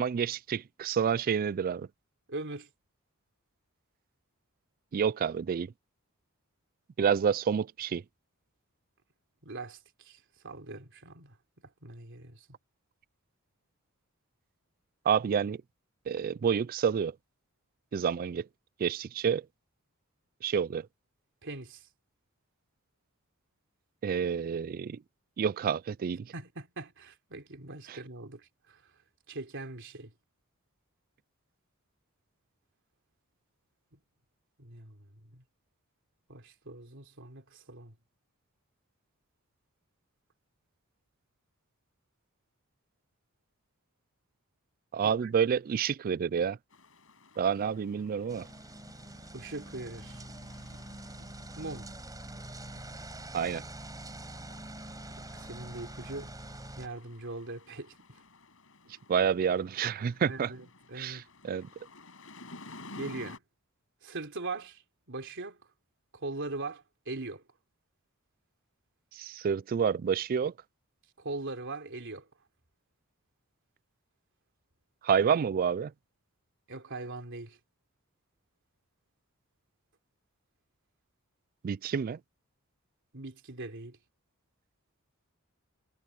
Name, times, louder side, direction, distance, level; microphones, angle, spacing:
voice 1, 0.0-1.9 4.9-5.7 7.0-8.0 15.1-15.6 16.1-17.2 17.9-18.5 18.8-19.4 20.4-20.9 24.0-25.0 25.4-26.3 27.9-28.0 44.9-46.6 47.4-48.5 53.3-53.6 59.1-60.5 60.9-61.7 69.1-70.5 75.0-75.9 81.6-82.2, right 7 dB, 45° right, 0.3 m, -29 dB
voice 2, 2.3-2.7 9.4-11.3 11.8-12.5 21.4-21.8 26.3-28.8 29.3-30.1 34.6-35.0 35.3-35.4 36.3-37.9 45.0-45.3 49.3-50.2 51.6-51.9 55.3-56.3 56.8-57.9 60.3-61.2 62.9-63.4 64.0-64.8 65.1-65.6 66.1-67.4 71.2-72.3 76.7-77.6 83.1-84.0, right 2 dB, 60° right, 3.5 m, -41 dB
sound 1, 46.7-63.4, left 2 dB, 70° left, 7.3 m, -53 dB
sound 2, 48.3-56.9, right 1 dB, 15° right, 6.4 m, -45 dB
head